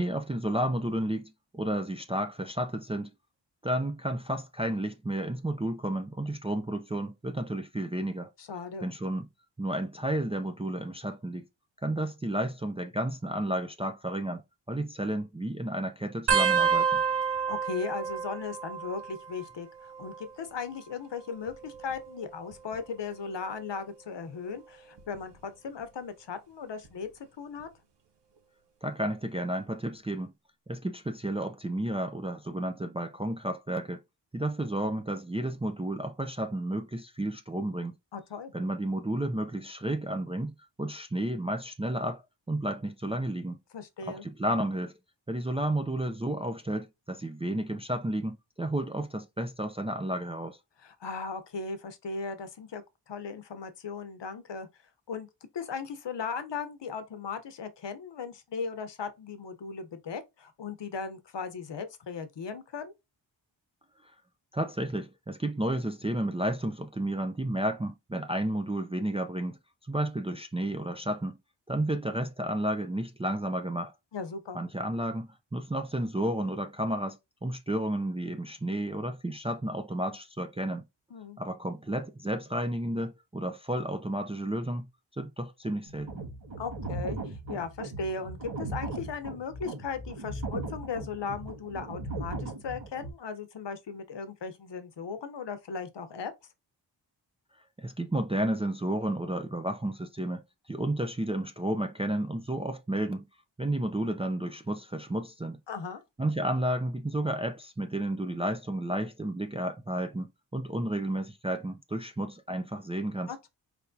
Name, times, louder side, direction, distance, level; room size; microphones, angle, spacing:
voice 1, 0.0-3.1 3.6-8.3 8.8-9.3 9.6-11.5 11.8-17.0 28.8-30.3 30.7-34.0 34.3-37.9 38.5-42.2 42.5-43.6 44.1-45.0 45.3-50.6 64.5-69.6 69.9-71.4 71.7-73.9 74.5-80.8 81.4-84.9 85.2-86.2 97.8-103.3 103.6-105.6 106.2-113.3, right 1 dB, 15° right, 0.4 m, -32 dB
voice 2, 8.4-8.9 17.3-27.1 27.4-27.7 38.1-38.5 43.7-44.3 50.8-54.7 55.1-55.3 55.5-62.9 74.1-74.6 81.1-81.4 86.6-96.3 105.7-106.0 113.3-113.5, left 5 dB, 65° left, 0.9 m, -37 dB
sound 1, 16.3-19.5 19.7-20.3 21.3-22.8 23.4-23.8 25.0-25.4 26.9-27.0, right 6 dB, 65° right, 0.8 m, -30 dB
sound 2, 85.9-93.1, right 2 dB, 80° right, 1.8 m, -38 dB
4.6 x 3.4 x 2.6 m
wide cardioid pair, 115°, 45 cm